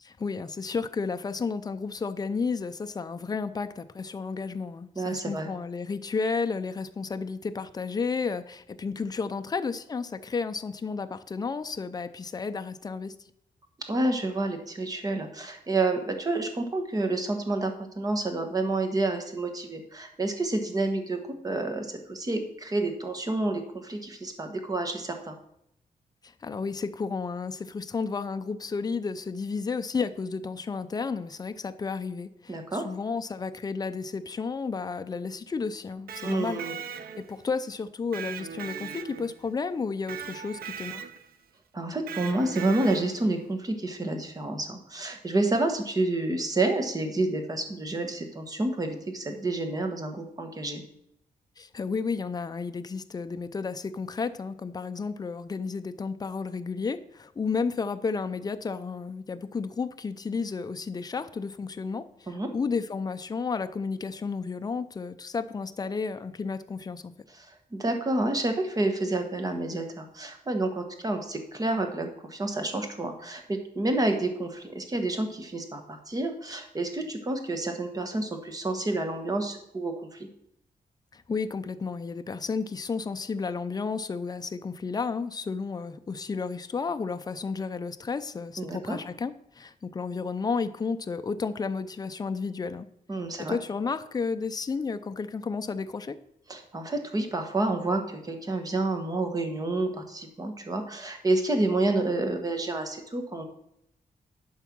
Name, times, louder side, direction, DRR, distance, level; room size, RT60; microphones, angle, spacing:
voice 1, 0.0-13.1 26.2-36.6 37.1-41.1 51.6-67.1 81.1-92.9 93.4-96.2, left 4 dB, 25° left, 10 dB, 0.5 m, -32 dB
voice 2, 5.0-5.5 13.9-25.3 32.5-32.8 36.2-36.7 41.7-50.8 62.3-62.5 67.3-80.3 88.6-89.0 93.1-93.6 96.5-103.4, right 2 dB, 25° right, 5 dB, 1.3 m, -29 dB
Electric guitar, 35.9-37.4 38.1-39.5 40.1-41.4 42.1-43.3, right 7 dB, 80° right, 0.6 m, -39 dB
11.0 x 4.6 x 6.0 m, 0.75 s
wide cardioid pair, 160°, 15 cm